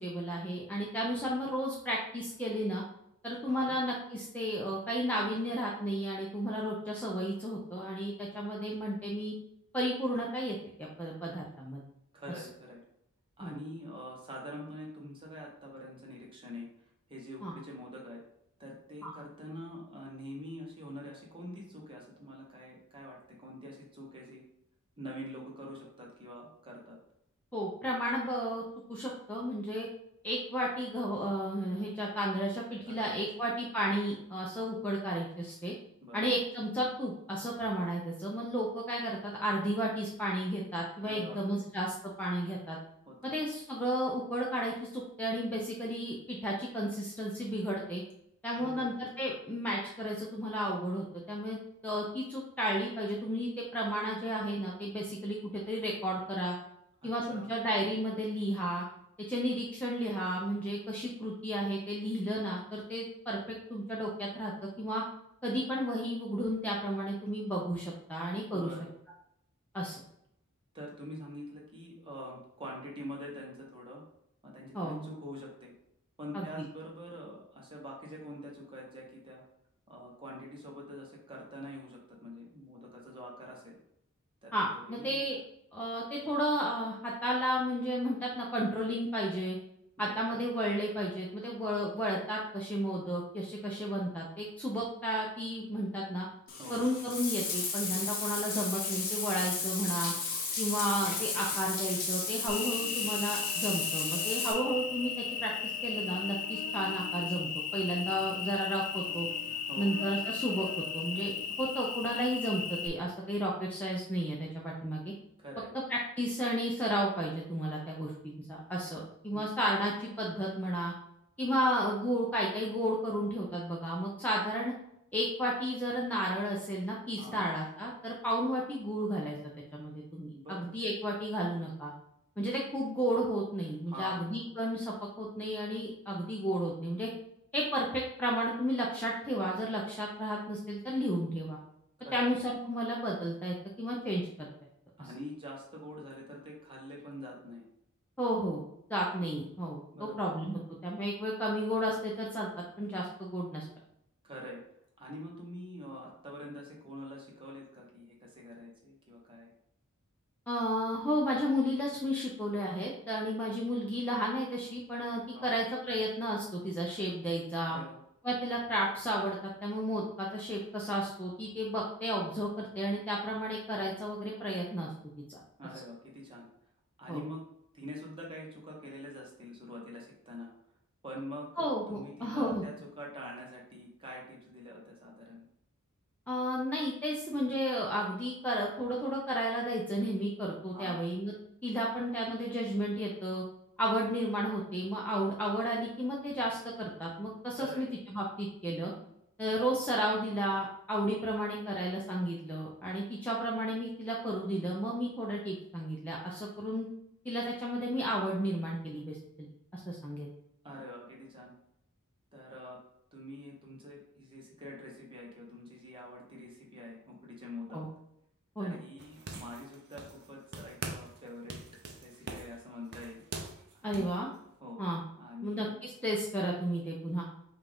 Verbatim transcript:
Table आहे आणि त्यानुसार मग रोज प्रॅक्टिस केली ना, तर तुम्हाला नक्कीच ते अ, काही नाविन्य राहत नाही आणि तुम्हाला रोजच्या सवयीचं होतं आणि त्याच्यामध्ये म्हणते मी परिपूर्णता येते त्या प पदार्थामध्ये खरंय, असं. खरंय. हं. आणि अ, साधारणपणे तुमचं काय आत्तापर्यंतचं निरीक्षण आहे, हे जे हां, उकडीचे मोदक आहेत, तर ते हां. करताना अ, नेहमी अशी होणारी अशी कोणती चूक आहे, असं तुम्हाला काय काय वाटते? कोणती अशी चूक आहे, जी नवीन लोकं करू शकतात किंवा करतात? हो, प्रमाण ब चुकू शकतं. म्हणजे एक वाटी गव्ह अ, ह्याच्या तांदळाच्या पिठीला एक तांदळाची. वाटी पाणी असं उकड करायची असते आणि बरोबर. एक चमचा तूप असं प्रमाण आहे त्याचं. मग लोकं काय करतात अर्धी वाटीच पाणी घेतात किंवा अर्ध्या एकदमच वाटीच. जास्त पाणी घेतात. मग होतं. ते सगळं उकड काढायची चुकते आणि बेसिकली पिठाची कन्सिस्टन्सी बिघडते. त्यामुळे नंतर बरोबर. ते मॅच करायचं तुम्हाला अवघड होतं. त्यामुळे अ, ती चूक टाळली पाहिजे. तुम्ही ते प्रमाण जे आहे ना, ते बेसिकली कुठेतरी रेकॉर्ड करा किंवा अच्छा. तुमच्या डायरीमध्ये लिहा, त्याचे निरीक्षण लिहा, म्हणजे कशी कृती आहे ते लिहिलं ना, तर ते परफेक्ट तुमच्या डोक्यात राहतं किंवा कधी पण वही उघडून त्याप्रमाणे तुम्ही बघू शकता आणि करू बरं. शकता, असं. तर तुम्ही सांगितलं, की अ, क्वांटिटीमध्ये त्यांचं थोडं अ, त्यांची थोडी हो, चूक होऊ शकते. पण अगदीच. त्याचबरोबर अ, अशा बाकीच्या कोणत्या चुका आहेत, ज्या की त्या अ, क्वांटिटीसोबतच असे करतानाही होऊ शकतात? म्हणजे मोदकाचा जो आकार असेल, हां, मग ते त्याच्यावरही अ, ते थोडं अ, हाताला म्हणजे म्हणतात ना कंट्रोलिंग पाहिजे. बरोबर. हातामध्ये वळले पाहिजेत. मग ते वळ वळतात कसे मोदक, कसे-कसे बनतात. ते एक सुबकता ती म्हणतात ना, हो. करून-करून येते. पहिल्यांदा कोणाला जमत नाही. ते वळायचं म्हणा किंवा ते आकार द्यायचं. ते हळू तुम्हाला जमतं. मग ते हळू तुम्ही त्याची प्रॅक्टिस केलं ना, नक्कीच छान आकार जमतो. पहिल्यांदा जरा रफ होतो. हो. नंतर असा सुबक होतो. म्हणजे होतं कुणालाही जमतं ते. असं काही रॉकेट सायन्स नाहीये त्याच्या पाठीमागे. खरं. फक्त प्रॅक्टिस आणि सराव पाहिजे तुम्हाला त्या गोष्टींचा असं. किंवा सारणाची पद्धत म्हणा किंवा गोड काही-काही गोड करून ठेवतात बघा. मग साधारण एक वाटी जर नारळ असेल ना किस हां. नारळाचा, तर पाऊण वाटी गूळ घालायचा त्याच्यामध्ये तुम्ही. बरं. अगदी एक वाटी घालू नका. म्हणजे ते खूप गोड होत नाही. म्हणजे हां. अगदी पण सपक होत नाही आणि अगदी गोड होत नाही. म्हणजे हे परफेक्ट प्रमाण तुम्ही लक्षात ठेवा. जर लक्षात राहत नसेल तर लिहून ठेवा. तर खरंय. त्यानुसार तुम्हाला बदलता येतं किंवा चेंज करता येतं असं. आणि जास्त गोड झाले तर ते खाल्ले पण जात नाही. हो, हो. जात नाही. हो, तो बरोबर. प्रॉब्लेम होतो. त्यामुळे एक वेळ कमी गोड असले तर चालतात, पण जास्त गोड नसतात. खरंय. आणि मग तुम्ही अ, आत्तापर्यंत असे कोणाला शिकवलेत का, की हे कसे करायचे किंवा काय? अ, हो, माझ्या मुलीलाच मी शिकवले आहेत आणि माझी मुलगी लहान आहे तशी, पण अ, ती हां. करायचा प्रयत्न असतो तिचा शेप द्यायचा अरे वाह! किंवा तिला क्राफ्ट्स आवडतात. त्यामुळे मोदकाचा शेप कसा असतो, ती ते बघते, ऑब्झर्व्ह करते आणि त्याप्रमाणे करायचा वगैरे प्रयत्न असतो तिचा अरे असं. वाह! किती छान. आणि हो. मग तिने सुद्धा काही चुका केलेल्याच असतील सुरुवातीला शिकताना. पण मग हो, हो. तुम्ही हो, तिला हो. त्या चुका टाळण्यासाठी काय टिप्स दिल्या होत्या साधारण? अ, नाही तेच म्हणजे अगदी कर थोडं-थोडं करायला द्यायचं नेहमी करतो हां. त्यावेळी. मग तिला पण त्यामध्ये जजमेंट येतं, आवड निर्माण होते. मग आवड आवड आली की मग ते जास्त करतात. मग तसंच मी खरंय. तिच्या बाबतीत केलं. अ, रोज सराव दिला, आवडीप्रमाणे करायला सांगितलं आणि तिच्याप्रमाणे मी तिला करू दिलं. मग मी थोड्या टिप्स सांगितल्या. असं करून तिला त्याच्यामध्ये मी आवड निर्माण केली बेसिकली असं सांगेन. अरे वाह! किती छान. तर अ, तुम्ही तुमचं ही जी सिक्रेट रेसिपी आहे किंवा तुमची जी आवडती रेसिपी आहे उकडीचे मोदक, हो, हो तर ना. ही माझीसुद्धा खूपच एक फेव्हरेट रेसिपी आहे असं म्हणता येईल. अरे वाह! हो. हां. मग आणि नक्कीच टेस्ट करा तुम्ही ते पुन्हा.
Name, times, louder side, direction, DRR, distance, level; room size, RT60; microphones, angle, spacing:
voice 1, 0.0-2.8 3.2-9.3 9.7-11.8 13.4-13.6 17.4-17.5 19.0-19.1 27.5-28.6 28.9-29.9 30.2-35.7 36.1-42.8 43.2-48.0 48.4-51.6 51.8-56.6 57.0-58.8 59.3-65.0 65.4-68.7 69.7-70.0 74.7-75.1 76.3-76.5 84.5-85.4 85.7-89.6 90.0-96.3 96.7-100.1 100.6-109.3 109.8-111.3 111.6-115.1 115.9-120.9 121.4-124.7 125.1-129.4 129.7-131.9 132.4-137.1 137.5-141.6 142.1-144.5 148.2-148.6 148.9-153.7 160.5-167.8 168.2-174.9 175.3-175.4 177.1-177.2 181.6-182.6 186.3-191.3 191.6-193.4 193.8-198.9 199.4-206.9 207.2-209.5 209.7-210.3 217.7-217.9 218.6-218.8 223.8-224.3 224.8-225.0 225.4-225.7 226.0-227.2, equal, 5° left, -3 dB, 0.6 m, -33 dB
voice 2, 12.1-12.8 13.4-16.7 17.1-18.2 18.6-24.4 25.0-27.0 32.8-33.2 36.0-36.2 41.0-41.6 43.1-43.3 48.5-49.0 57.0-57.5 68.5-68.9 70.7-74.0 74.4-75.7 76.2-79.4 79.9-83.8 84.4-85.3 90.0-90.4 96.6-96.8 109.7-110.0 115.4-115.7 119.3-119.4 121.4-121.7 127.1-127.5 130.3-130.8 133.9-134.3 142.0-142.4 145.0-147.6 149.9-150.4 154.2-154.6 155.0-159.5 163.4-163.6 165.3-165.6 167.6-168.0 175.6-176.5 177.0-177.4 177.7-180.5 181.0-185.4 190.7-191.0 197.5-197.9 210.6-211.5 212.3-212.8 213.1-217.8 218.6-221.6 221.9-223.2 223.7-224.1 224.6-224.8 225.2-225.7, left 1 dB, 25° right, -1 dB, 1.1 m, -45 dB
Bathtub (filling or washing), 96.5-104.5, left 4 dB, 40° left, 0.8 m, -34 dB
Cricket, 102.5-112.9, left 6 dB, 85° left, 0.5 m, -36 dB
sound 1, 219.0-220.3 220.5-221.2 221.5-224.1, right 3 dB, 50° right, 0.6 m, -43 dB
5.6 x 2.5 x 3.5 m, 0.76 s
head